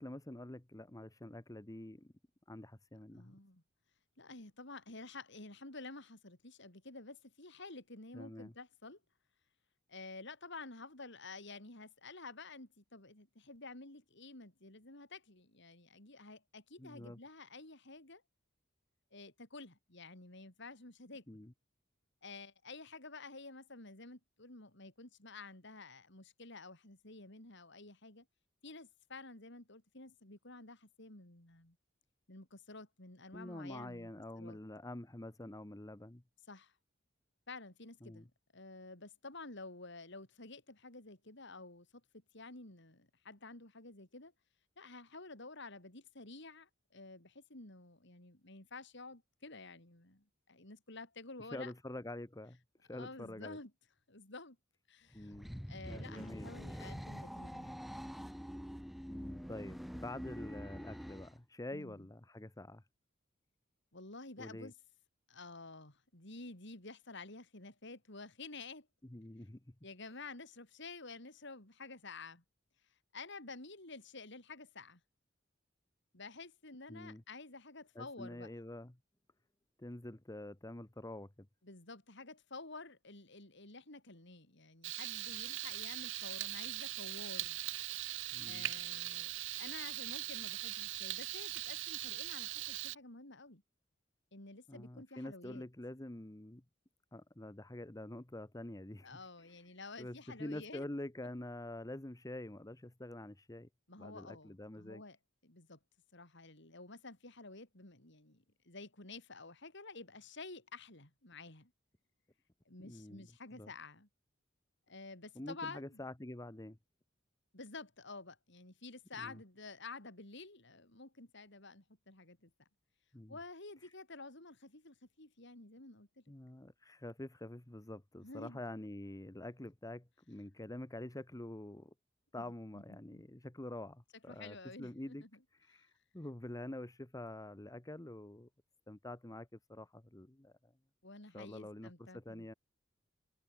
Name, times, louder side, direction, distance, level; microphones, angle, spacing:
voice 1, 0.0-2.1 2.5-3.3 8.1-8.5 16.8-17.2 21.3-21.5 33.3-36.2 38.0-38.3 51.4-52.6 52.9-53.6 55.1-56.5 59.1-62.8 64.4-64.7 69.0-69.7 76.9-77.2 77.9-79.0 79.8-81.5 88.3-88.7 94.7-96.6 97.1-99.1 99.4-99.6 100.0-103.7 104.0-105.0 112.8-113.7 115.4-116.8 119.2-119.4 123.1-123.4 126.3-131.9 132.3-135.2 135.6-138.5 138.9-140.7 141.3-142.5, left 1 dB, 20° left, 1.0 m, -47 dB
voice 2, 3.1-3.6 4.2-9.0 9.9-18.2 19.1-21.4 22.2-28.3 28.6-31.8 32.3-34.6 36.5-36.7 37.5-38.3 38.5-41.9 42.1-44.3 44.8-51.7 52.9-53.7 54.1-54.6 54.9-55.3 55.7-57.8 61.7-62.1 63.9-64.7 65.3-68.9 69.8-72.4 73.1-75.0 76.1-78.5 81.6-87.6 88.4-93.6 94.3-95.7 99.0-100.9 103.9-105.2 105.4-105.8 106.1-111.7 112.6-114.1 114.9-116.0 117.5-122.7 123.3-126.2 128.2-128.6 132.4-133.2 134.3-135.4 135.8-135.9 141.0-142.6, left 3 dB, 65° left, 4.8 m, -51 dB
sound 1, 55.1-61.4, equal, ahead, 1.1 m, -46 dB
Frying (food), 84.8-93.0, right 15 dB, 70° right, 1.2 m, -40 dB
head